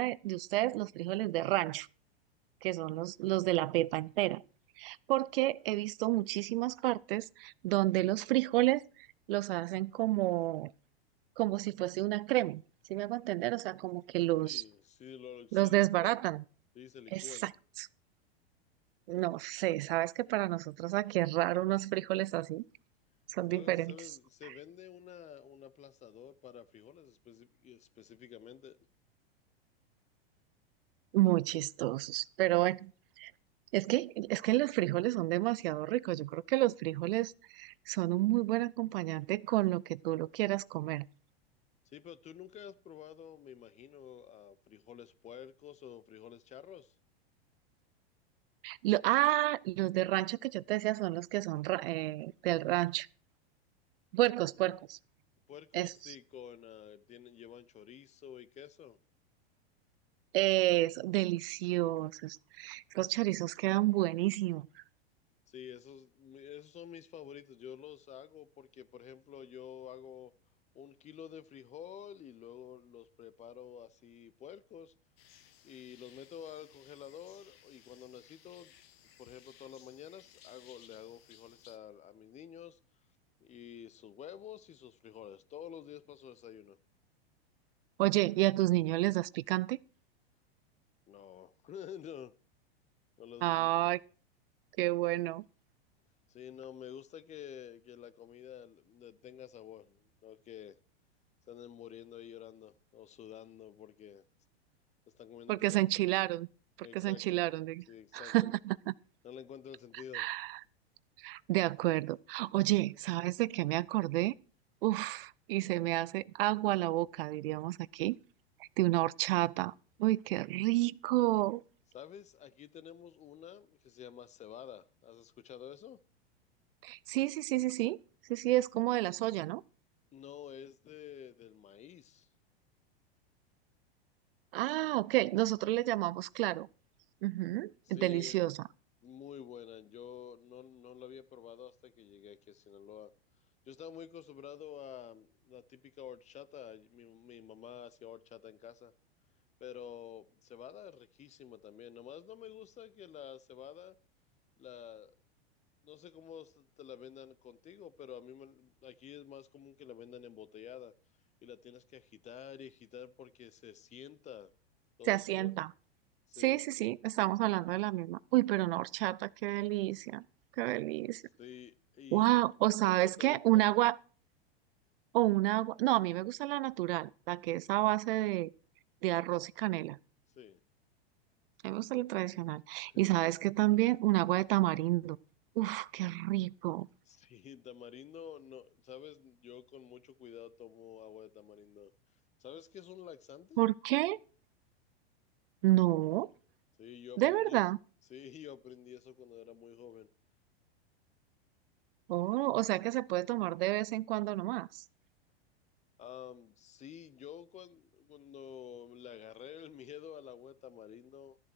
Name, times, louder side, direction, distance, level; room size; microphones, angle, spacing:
voice 1, 0.0-1.9 2.6-4.4 4.8-10.7 11.4-12.6 12.9-14.6 15.5-16.4 17.1-17.5 17.8-17.9 19.1-22.6 23.3-24.0 31.1-32.9 33.2-33.3 33.7-41.1 48.6-53.1 54.1-55.0 55.7-56.1 60.3-64.7 88.0-89.8 93.4-94.0 94.8-95.4 105.5-106.5 106.9-107.8 108.1-108.9 110.1-110.6 111.2-114.3 114.8-118.2 118.8-119.7 120.0-121.6 126.8-128.0 128.3-129.6 134.5-136.7 137.2-138.6 165.1-165.7 166.4-170.2 170.6-171.2 172.1-174.0 175.1-178.5 179.0-180.0 181.6-185.2 185.6-186.9 193.6-194.2 195.6-196.3 197.2-197.8 202.1-204.8, right 17 dB, 60° right, 0.5 m, -30 dB
voice 2, 14.4-16.2 16.7-17.5 23.5-28.8 41.9-46.9 55.5-59.0 65.5-70.3 70.7-74.9 75.6-78.7 79.2-82.8 83.4-86.8 91.1-92.3 93.2-93.7 96.3-100.8 101.5-104.2 105.2-105.8 106.8-107.4 107.9-108.5 109.2-110.3 121.9-126.0 130.1-132.3 137.9-138.4 139.0-143.1 143.7-148.9 149.6-154.0 154.6-155.1 155.8-160.9 161.4-164.5 165.0-165.5 166.3-166.6 171.4-172.4 172.7-173.8 180.4-180.6 182.9-183.0 187.1-191.9 192.4-193.7 196.8-197.6 198.1-200.1 206.0-211.4, left 9 dB, 20° left, 0.6 m, -50 dB
sound 1, 75.2-81.8, left 11 dB, 65° left, 1.4 m, -61 dB
13.5 x 7.4 x 6.2 m
hypercardioid pair, 120°, 32 cm